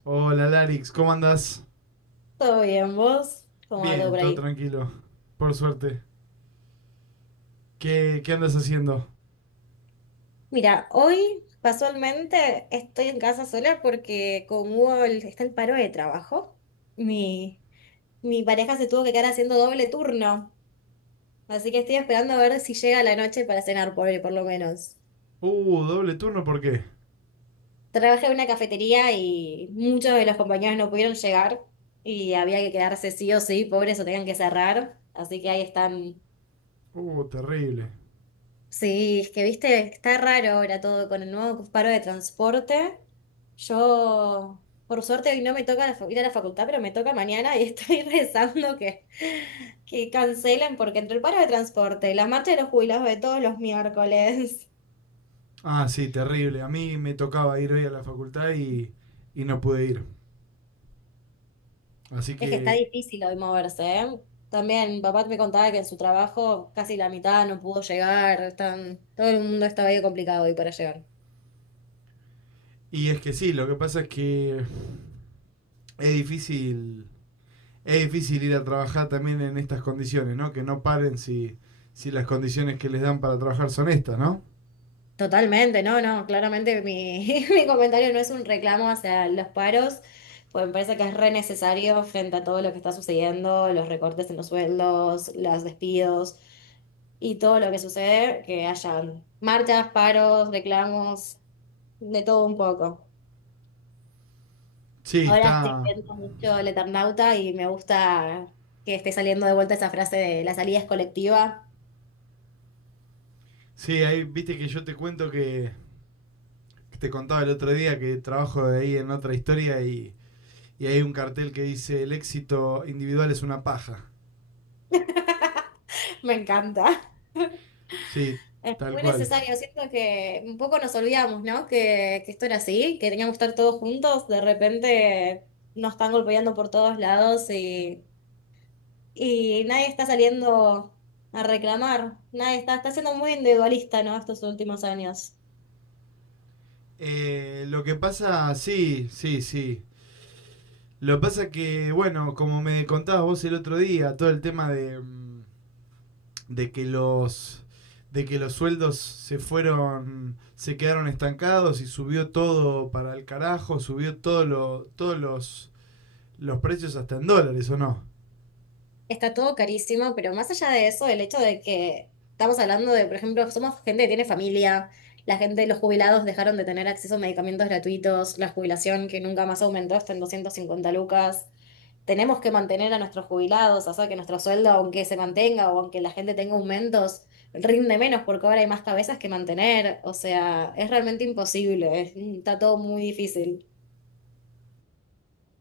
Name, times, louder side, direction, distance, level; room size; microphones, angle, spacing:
voice 1, 0.1-1.6 3.8-5.0 5.4-6.0 7.8-9.1 25.4-26.9 36.9-37.9 55.6-58.9 59.3-60.1 62.1-62.8 72.9-75.2 76.0-77.1 77.8-81.5 82.0-84.4 105.0-106.6 113.8-115.7 117.0-120.1 120.8-124.0 128.1-128.4 128.8-129.4 147.0-149.8 151.0-155.4 156.5-157.6 158.1-160.3 160.6-165.7 166.4-168.1, right 2 dB, 80° right, 0.8 m, -25 dB
voice 2, 2.4-3.4 3.7-4.4 10.5-16.5 17.0-17.5 18.2-20.5 21.5-24.9 27.9-31.6 32.1-36.1 38.8-43.0 43.6-44.6 44.9-54.6 62.4-64.2 64.5-71.0 85.2-96.3 97.2-101.2 102.0-103.0 105.3-105.6 105.9-108.5 108.9-111.6 124.9-127.1 127.4-127.6 127.9-128.2 128.6-135.4 135.8-138.0 139.2-140.9 141.3-145.2 169.1-172.0 172.4-174.9 175.3-181.4 182.1-187.2 187.5-193.6, left 6 dB, 45° left, 0.4 m, -23 dB
5.4 x 2.1 x 2.8 m
head